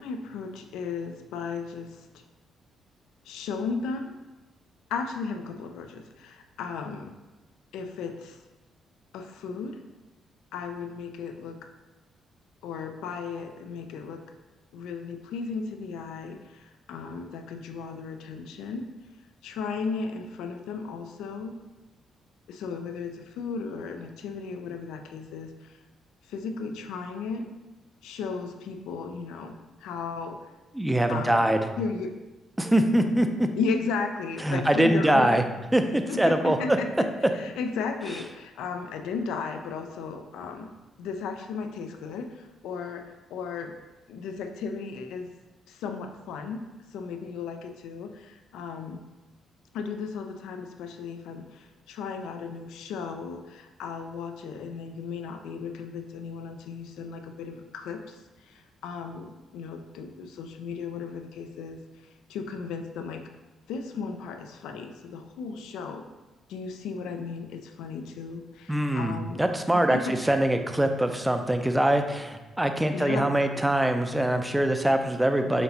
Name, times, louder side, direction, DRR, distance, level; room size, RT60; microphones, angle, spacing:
voice 1, 0.0-2.2 3.2-4.2 4.9-7.1 7.7-8.4 9.1-9.8 10.5-11.7 12.6-14.2 14.7-18.8 19.4-21.6 22.5-25.8 26.3-27.5 28.0-30.5 31.1-31.5 31.8-32.1 33.6-35.4 36.1-40.7 41.0-43.7 44.1-45.3 45.7-46.6 46.9-49.0 49.7-58.2 58.5-61.8 62.3-63.2 63.7-66.1 66.5-69.4 69.7-70.3 72.9-73.4, left 5 dB, 90° left, 6 dB, 0.4 m, -35 dB
voice 2, 30.7-31.6 32.6-33.5 34.4-35.4 35.7-36.8 68.7-70.0 70.3-75.6, right 1 dB, 10° right, 6 dB, 0.4 m, -23 dB
5.8 x 2.7 x 2.7 m, 1.1 s
cardioid pair, 90°, 0 cm